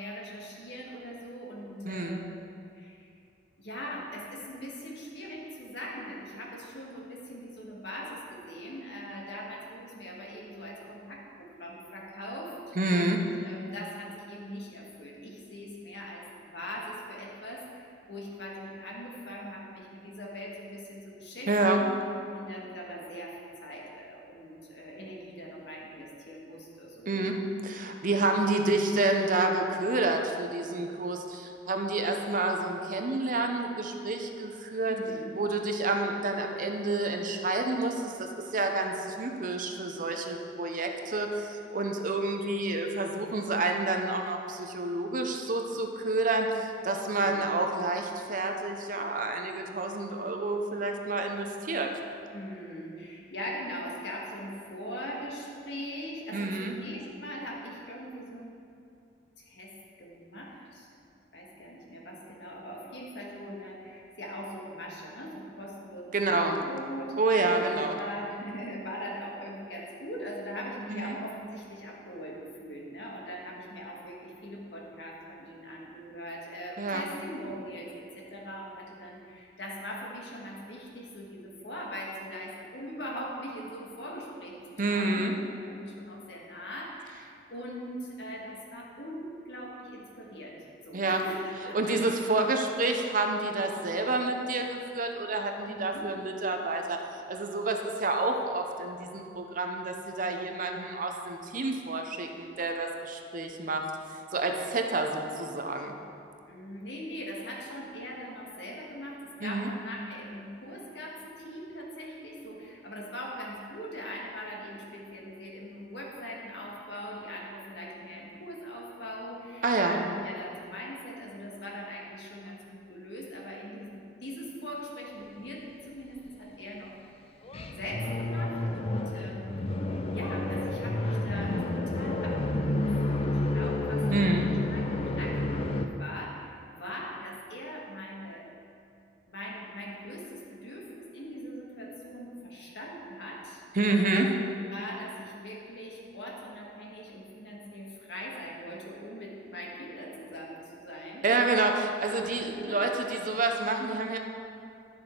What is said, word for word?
recherchieren oder so und, Mhm. ähm, ja, es ist 'n bisschen schwierig zu sagen, denn ich habe es schon so 'n bisschen wie so 'ne Basis gesehen. Äh, damals wurde es mir aber eben so als Kompaktprogramm verkauft und, Mhm. ähm, das hat sich eben nicht erfüllt. Ich sehe es mehr als Basis für etwas, wo ich quasi mit angefangen habe, mich mit dieser Welt so 'n bisschen zu beschäftigen Ja. und dann aber sehr viel Zeit, äh, und, äh, Energie da noch rein investieren musste, so. Mhm. Wie haben die dich denn da geködert für diesen Kurs? Haben die erst mal so 'n Kennenlerngespräch geführt, Mhm. wo du dich am dann am Ende entscheiden musstest? Das ist ja ganz typisch für solche Projekte und irgendwie versuchen sie einen dann auch noch psychologisch so zu ködern, dass man auch leichtfertig, ja, einige Tausend Euro vielleicht mal investiert. Mhm. Ja, genau. Es gab so 'n Vorgespräch. Also, Mhm. zunächst mal habe ich irgendwie so 'n Test gemacht. Ich weiß gar nicht mehr, was genau, aber auf jeden Fall so 'ne ist ja auch so 'ne Masche, ne, so 'n kostenloses Genau. Angebot, Oh ja, äh, genau. war war dann auch irgendwie ganz gut. Also, da habe ich mich ja auch Mhm. offensichtlich abgeholt gefühlt, ne? Und dann habe ich mir auch wirklich viele Podcasts von ihnen angehört, ähm, Ja. Testimonials et cetera und hatte dann das war für mich schon ganz wichtig, so diese Vorarbeit zu leisten, um überhaupt mich in so 'n Vorgespräch zu trauen. Das Mhm. war irgendwie schon auch sehr hart und, äh, das war unglaublich inspirierend, so. Ja. Und dieses Vorgespräch, haben die das selber mit dir geführt oder hatten die dafür Mitarbeiter? Also, so was ist ja auch oft in diesen Programmen, dass sie da jemanden aus dem Team vorschicken, der das Gespräch macht, so als Setter sozusagen. Hm, ne, ne, das hat schon er dann noch selber gemacht. Es gab auch Mhm. nachher in dem Kurs gab's 'n Team tatsächlich so, aber das war auch ganz gut. Der eine war dann eben spezialisiert im Webseitenaufbau, die andere vielleicht mehr im Kursaufbau, Ah die andere ja. mehr dann so Mindset. Also, das war dann eigentlich schon ganz gut gelöst, aber in diesem dieses Vorgespräch mit mir zumindest, das hat er noch selbst gemacht und, ähm, ja, also, ich habe mich da total abgeholt gefühlt. Ich glaube, was für mich Mhm. mein Knackpunkt war, war, dass er meine meine mein größtes Bedürfnis in dieser Situation verstanden hat. Und das Mhm. war, dass ich wirklich ortsunabhängig und finanziell frei sein wollte, um mit meinen Kindern zusammen zu sein. Ja, genau. Also, die Leute, die so was machen, die haben ja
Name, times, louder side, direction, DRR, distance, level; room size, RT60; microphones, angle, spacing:
voice 1, 0.0-3.1 3.6-12.5 12.9-22.0 22.3-27.5 34.9-35.4 47.2-47.5 52.3-58.6 59.5-59.7 60.0-61.0 61.3-67.2 67.7-84.6 84.9-90.6 90.9-92.6 95.7-96.1 106.5-127.0 127.7-129.6 130.1-138.5 139.3-143.6 144.1-151.3 152.5-152.8, equal, 75° left, -2 dB, 1.7 m, -41 dB
voice 2, 1.8-2.2 12.8-13.2 21.5-21.8 27.1-34.9 35.4-51.9 56.3-56.7 66.1-66.6 67.2-68.0 70.9-71.2 76.8-77.1 84.8-85.3 90.9-91.2 91.7-97.0 97.3-103.9 104.3-105.9 109.4-109.7 119.6-120.0 134.1-134.5 143.7-144.3 151.2-154.2, right 2 dB, 50° right, 4 dB, 0.8 m, -29 dB
sound 1, 127.4-135.9, left 2 dB, 35° left, 0.5 m, -30 dB
11.5 x 6.5 x 4.5 m, 2.5 s
head